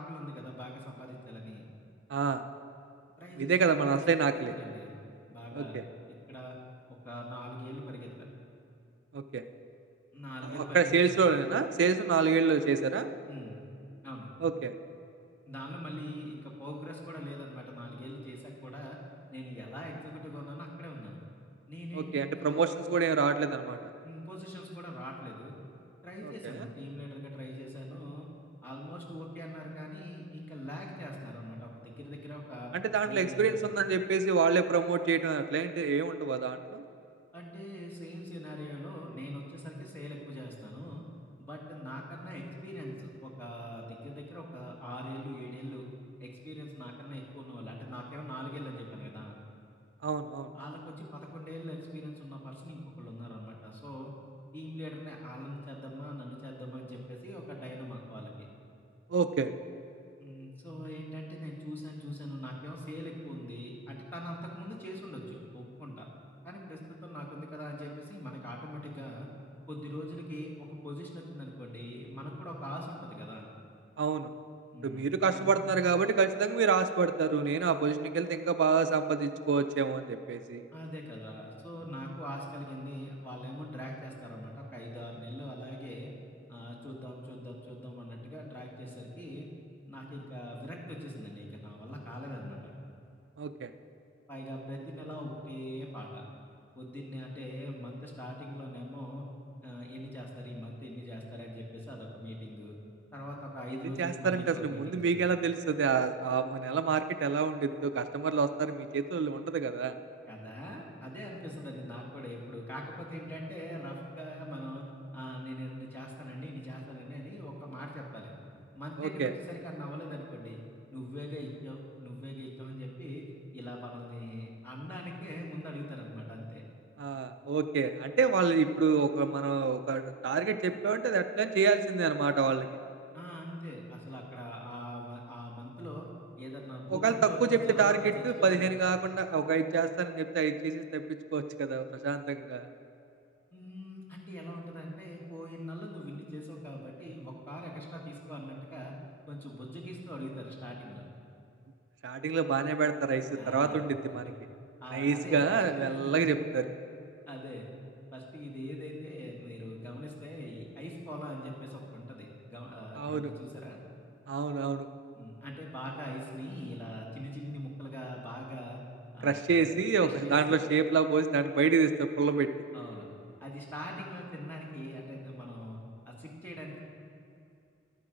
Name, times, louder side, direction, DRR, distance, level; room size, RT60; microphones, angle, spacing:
voice 1, 0.0-1.7 3.2-5.0 5.3-6.6 7.0-8.1 10.1-10.9 13.3-13.6 14.0-14.3 15.5-19.0 19.3-21.2 21.7-22.9 24.0-25.5 26.0-28.3 28.6-32.7 33.0-33.5 37.3-41.0 41.4-45.8 46.2-49.4 50.5-54.1 54.5-58.3 60.2-66.1 66.4-69.3 69.7-73.5 74.7-75.6 80.7-86.1 86.5-89.5 89.9-92.7 94.3-96.3 96.7-99.3 99.6-102.8 103.1-105.2 110.3-114.9 115.1-118.3 118.7-120.6 120.9-123.3 123.5-126.6 133.1-136.1 136.4-138.8 143.5-148.9 149.3-151.0 153.3-153.8 154.8-156.3 157.3-157.7 158.1-163.8 165.1-168.8 169.1-169.7 170.0-170.6 172.7-173.1 173.4-175.8 176.0-176.9, equal, 10° left, -2 dB, 1.6 m, -42 dB
voice 2, 2.1-2.4 3.4-4.5 5.5-5.8 9.1-9.4 10.5-13.1 14.4-14.7 21.9-23.8 26.2-26.7 32.7-36.8 50.0-50.5 59.1-59.5 74.0-74.3 74.8-80.6 93.4-93.7 104.0-110.0 119.0-119.3 127.0-132.7 136.9-141.0 141.3-142.7 152.0-154.3 154.9-156.6 163.0-163.3 164.3-164.9 169.2-172.5, right 5 dB, 70° right, 10 dB, 0.4 m, -28 dB
11.5 x 8.4 x 5.0 m, 2.5 s
head